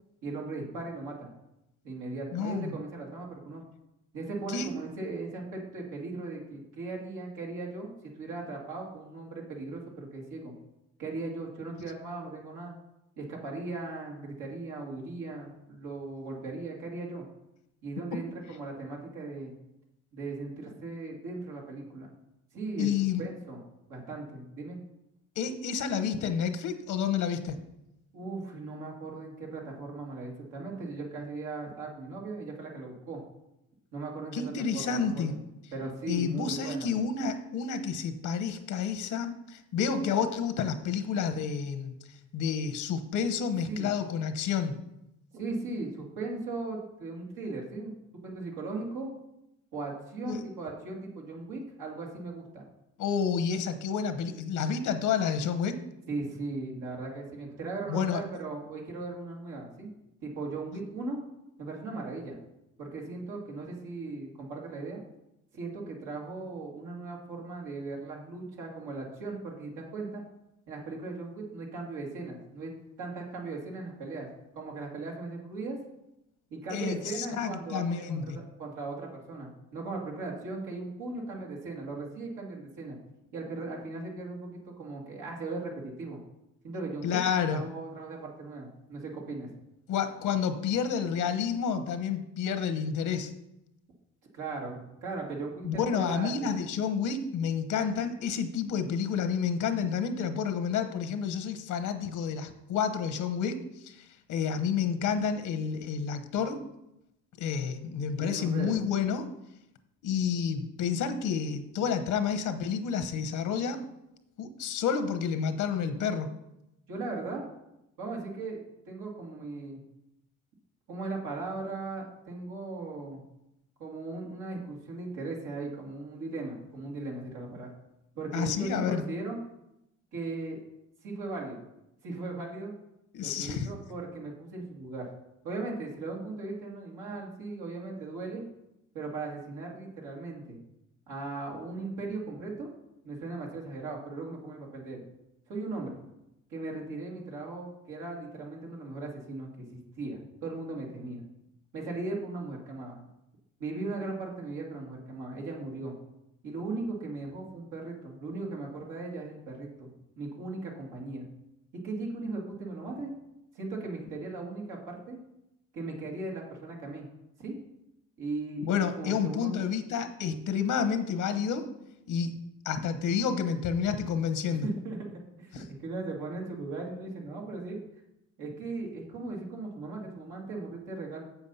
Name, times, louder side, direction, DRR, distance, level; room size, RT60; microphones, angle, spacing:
voice 1, 0.2-1.3 1.8-3.6 4.1-7.9 8.2-10.5 11.0-12.7 13.2-17.2 17.8-19.5 20.1-22.1 22.5-22.9 23.2-23.6 23.9-24.8 28.1-33.2 33.9-35.3 35.7-36.9 43.7-43.9 45.3-47.9 48.2-49.1 49.7-52.6 56.1-59.9 60.2-61.2 61.6-62.4 62.8-65.0 65.5-70.2 70.7-72.7 73.0-74.3 74.5-75.8 76.5-83.0 83.3-84.5 84.8-86.2 86.6-87.2 87.5-89.5 94.3-96.5 108.2-108.8 116.9-117.5 118.0-118.6 118.9-119.8 120.9-123.2 123.8-127.7 128.1-129.4 130.1-130.6 131.0-131.6 132.0-132.7 133.2-135.1 135.4-138.4 138.9-140.6 141.1-142.7 143.0-145.0 145.5-146.0 146.5-151.2 151.7-153.0 153.6-156.0 156.4-159.9 160.2-161.2 161.7-163.1 163.5-165.2 165.7-167.0 167.4-167.5 168.2-169.6 174.5-175.1 175.4-177.8 178.4-181.2, right 3 dB, 90° right, -2 dB, 2.5 m, -38 dB
voice 2, 2.3-2.7 4.5-4.7 22.8-23.2 25.4-27.6 34.3-35.4 36.1-42.0 42.3-44.8 50.2-50.4 53.0-55.8 57.9-58.2 76.7-78.4 87.0-87.7 89.9-93.3 95.6-106.6 107.4-109.3 110.0-113.8 114.4-116.3 128.3-129.0 133.1-133.7 168.6-171.7 172.1-172.4 172.6-174.7 175.5-175.6, left 6 dB, 85° left, 9 dB, 1.0 m, -30 dB
7.6 x 7.1 x 5.6 m, 0.87 s
cardioid pair, 90°, 30 cm